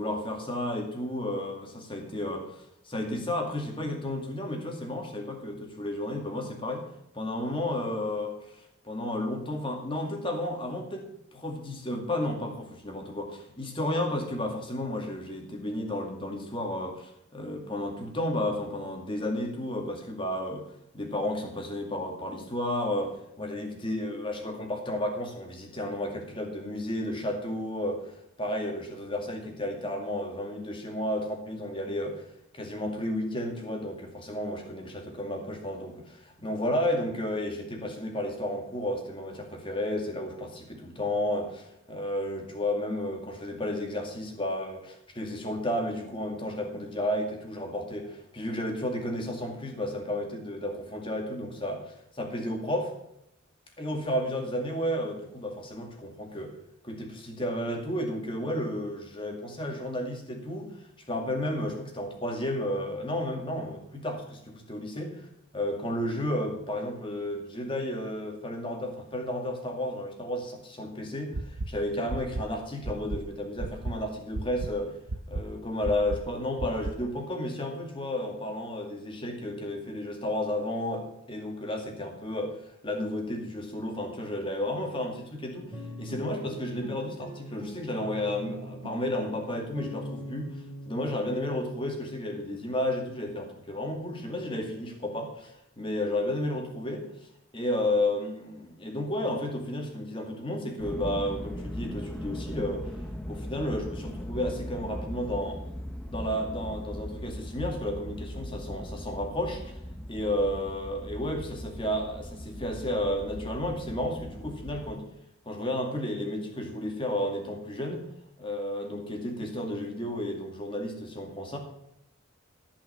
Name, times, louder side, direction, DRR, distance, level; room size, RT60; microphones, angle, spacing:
voice 1, 0.0-6.9 7.1-32.2 32.5-52.9 53.8-56.6 56.8-65.3 65.5-75.0 75.3-97.1 97.5-102.9 103.3-105.6 106.1-109.8 110.1-115.1 115.5-118.1 118.4-121.6, left 1 dB, 25° left, 3 dB, 2.3 m, -32 dB
sound 1, 71.3-71.7 72.1-72.4 72.8-73.2 73.6-73.9 74.3-74.7 75.1-75.4 75.8-76.2 76.6-76.9, right 2 dB, 90° right, 0.8 m, -32 dB
sound 2, 85.6-91.1, equal, 10° right, 3.6 m, -42 dB
sound 3, 100.8-114.9, equal, 5° left, 0.8 m, -39 dB
14.0 x 5.7 x 7.2 m, 0.77 s
head